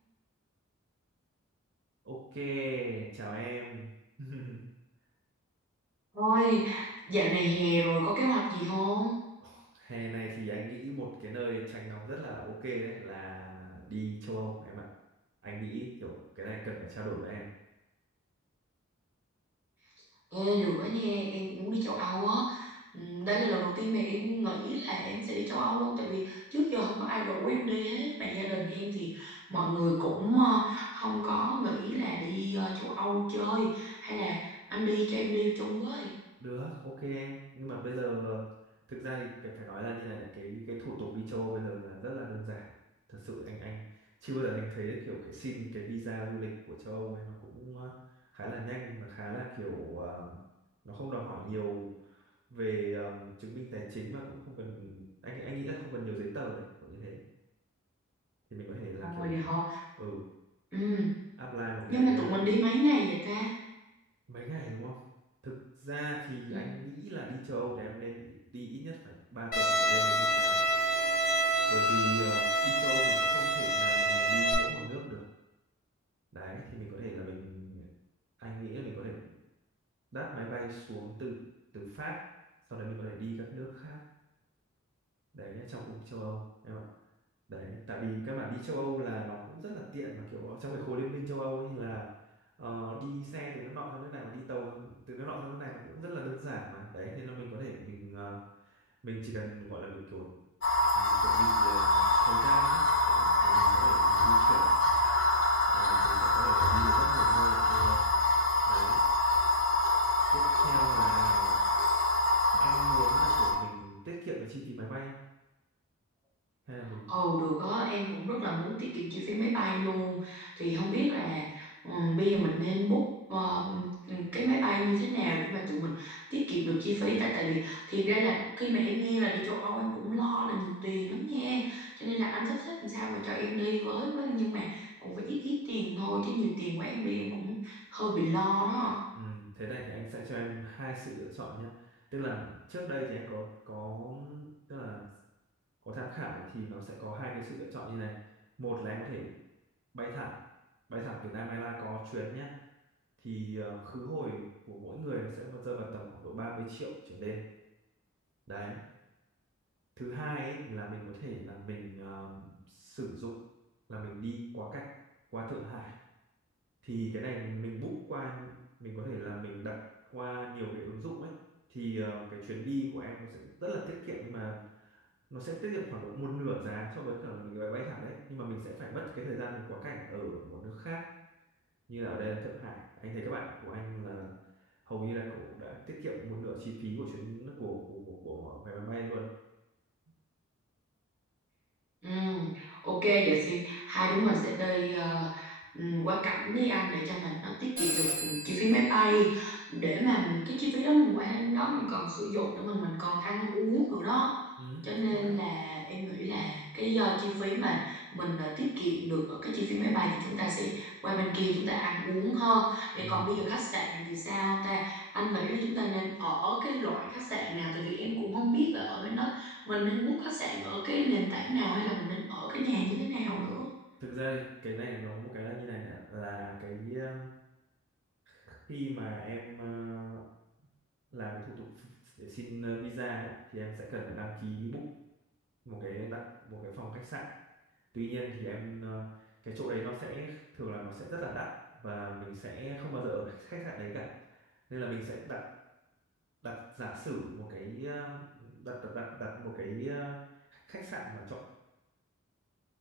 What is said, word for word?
Ok, chào em. Ôi, dạo này hè rồi có kế hoạch gì không? Hè này thì anh nghĩ một cái nơi tránh nóng rất là ok đấy là đi châu Âu em ạ. Anh nghĩ kiểu cái này cần phải trao đổi với em. Ê, được đó nha, em cũng muốn đi châu Âu á. Ừm, Đây là lần đầu tiên mà em nghĩ là em sẽ đi châu Âu luôn. Tại vì trước giờ không có ai rủ em đi hết. Mà gia đình em thì mọi người cũng ờ, không có nghĩ là đi ờ, châu Âu chơi. Hay là anh đi cho em đi chung với. Được, ok em. Nhưng mà bây giờ thực ra thì phải phải nói là như này này, cái cái thủ tục đi châu Âu bây giờ là rất là đơn giản. Thật sự anh anh chưa bao giờ anh thấy kiểu cái xin cái visa du lịch của châu Âu ấy nó cũng ờ, khá là nhanh và khá là kiểu ờ, nó không đòi hỏi nhiều về ờm, chứng minh tài chính, mà cũng không cần, anh anh nghĩ là không cần nhiều giấy tờ ấy, kiểu như thế, thì mình có thể là Thôi vậy kiểu hả? ừ Ừ. apply một Nhưng mà cái tụi mình đi mấy ngày vậy ta? mấy ngày đúng không. Thực ra thì Ừ. anh nghĩ là đi châu Âu thì em nên đi ít nhất phải ba tuần trở lên đến một tháng, bởi vì ờ, đi châu Âu mình sẽ không thể nào mà mình đi mỗi một nước được. Đấy thì mình có thể là mình anh nghĩ là mình có thể đáp máy bay xuống từ từ Pháp, sau đấy mình có thể đi các nước khác đấy nhé, trong khu vực châu Âu em ạ. Đấy, tại vì các bạn đi châu Âu là nó cũng rất là tiện, mà kiểu trong cái khối liên minh châu Âu ấy là ờ, đi xe từ nước nọ sang nước này, mà đi tàu từ nước nọ sang nước này nó cũng rất là đơn giản mà. Đấy thế là mình có thể mình ờ, mình chỉ cần gọi là mình kiểu ừm, chuẩn bị ờ, thời gian ấy. Đấy, để mình có thể mình di chuyển và mình cũng sẽ có thể đi được rất nhiều nơi ở châu Âu. Đấy, tiếp theo là em muốn là kiểu mình tiết kiệm cái chi phí máy bay không, hay là mình Ồ được á, em cũng rất là muốn tiết kiệm chi phí máy bay luôn. Thì không biết là ừm, bây giờ mình nên book ờ, cái máy bay như thế nào để mà tụi mình tiết kiệm được chi phí ta. Tại vì thiệt ra là khi mà em nghe là đi châu Âu em cũng lo là nhiều tiền lắm nha. Cho nên là anh sắp xếp làm sao mà cho em đi với với nhưng mà cũng phải ít ít tiền thôi chứ nhiều tiền quá em đi em cũng hơi bị lo đó. Ừ, thế này thì anh sẽ cho em hai sự lựa chọn nhé. Tức là trước đây thì anh có có tức là có tham khảo ấy, thì nó sẽ có hai cái sự lựa chọn như này. Một là em có thể bay thẳng, bay thẳng Vietnam Airlines có chuyến nhé. Thì ờ, khứ hồi của mỗi người nó sẽ rơi vào tầm khoảng độ ba mươi triệu trở lên. Đấy. Thứ hai ấy, là mình có thể là mình ờ, sử dụng là mình đi quá cảnh qua Thượng Hải, thì cái này mình book qua, mình có thể là mình đặt qua nhiều cái ứng dụng ấy, thì ờ, cái chuyến đi của em nó sẽ rất là tiết kiệm, nhưng mà nó sẽ tiết kiệm khoảng độ một nửa giá so với cả mình bay bay thẳng đấy, nhưng mà mình sẽ phải mất cái thời gian mình quá cảnh ở một nước khác, như là ở đây là Thượng Hải. Anh thấy các bạn của anh là hầu như là cũng đã tiết kiệm một nửa chi phí của chuyến của của của, của vé máy bay luôn. Ừ, ok vậy thì hai đứa mình sẽ đi ờ, ừm, qua cảnh đi anh để cho mình nó tiết kiệm được ừm, chi phí máy bay để mà cái chi phí đó mình qua đến đó mình còn sử dụng để mình mình còn ăn uống nữa đó. Ừ, Cho đúng nên rồi. là em nghĩ là cái ờ, chi phí mà mình ờ, tiết kiệm được ở cái chi phí máy bay thì chúng ta sẽ qua bên kia chúng ta ăn uống hơn. Vậy còn Ừ. bây giờ khách sạn thì sao ta? Anh nghĩ là chúng ta nên ở cái loại khách sạn nào tại vì em cũng không biết là ở bên đó mình nên book khách sạn ở cái nền tảng nào hay là mình nên ở cái nhà như thế nào nữa. Thực ra thì cái này nó có một cái là như này nè, là cái um, khi mà em uh, làm cái thủ tục để xin uh, visa ấy, thì em sẽ cần phải đăng ký book một cái đặt một cái phòng khách sạn. Tuy nhiên thì em uh, cái chỗ đấy nó sẽ thường là nó sẽ rất là đắt, và mình sẽ không bao giờ ở khách sạn đấy cả, nên là mình sẽ đặt đặt giả sử một cái uh, đặt đặt đặt, đặt một cái uh, khách sạn mà chọn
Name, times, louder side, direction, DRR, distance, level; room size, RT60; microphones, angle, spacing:
voice 1, 2.0-3.9 4.2-4.7 9.4-14.8 15.4-17.5 36.4-38.5 38.9-42.6 43.1-43.8 44.2-47.9 48.3-50.4 50.8-51.9 52.5-57.2 58.5-59.5 60.0-60.2 61.4-62.5 64.3-65.0 65.4-65.5 65.8-70.6 71.7-75.2 76.3-77.9 78.4-79.4 80.1-81.4 81.7-82.2 82.7-84.0 85.3-86.8 87.5-92.1 92.6-98.4 98.7-100.3 100.9-104.8 105.7-108.0 108.7-109.0 110.3-111.6 112.5-115.1 116.7-117.2 139.2-145.1 145.9-148.1 148.6-149.3 149.9-150.4 150.9-152.5 153.2-157.4 158.5-158.8 160.0-163.4 163.9-164.8 165.3-165.9 166.8-169.8 170.1-171.3 171.7-174.6 174.9-175.0 175.3-181.0 181.9-184.3 184.9-189.3 204.6-205.4 213.0-213.3 224.0-227.3 228.3-230.2 231.1-234.9 235.7-237.3 237.9-239.1 239.4-244.1 244.7-245.4 246.4-250.2 250.5-251.3, right 2 dB, 55° right, -2 dB, 0.6 m, -40 dB
voice 2, 6.1-9.1 20.3-36.1 59.0-59.8 60.7-61.2 61.9-63.5 66.5-66.6 117.1-139.0 192.0-204.3 204.8-223.7, right 1 dB, 10° right, -7 dB, 1.3 m, -31 dB
Bowed string instrument, 69.5-74.5, right 1 dB, 40° left, 0.9 m, -27 dB
sound 1, 100.6-113.5, left 1 dB, 65° left, 0.5 m, -25 dB
Telephone, 197.8-200.3, equal, 15° left, 1.2 m, -37 dB
6.2 x 2.2 x 2.6 m, 0.94 s
head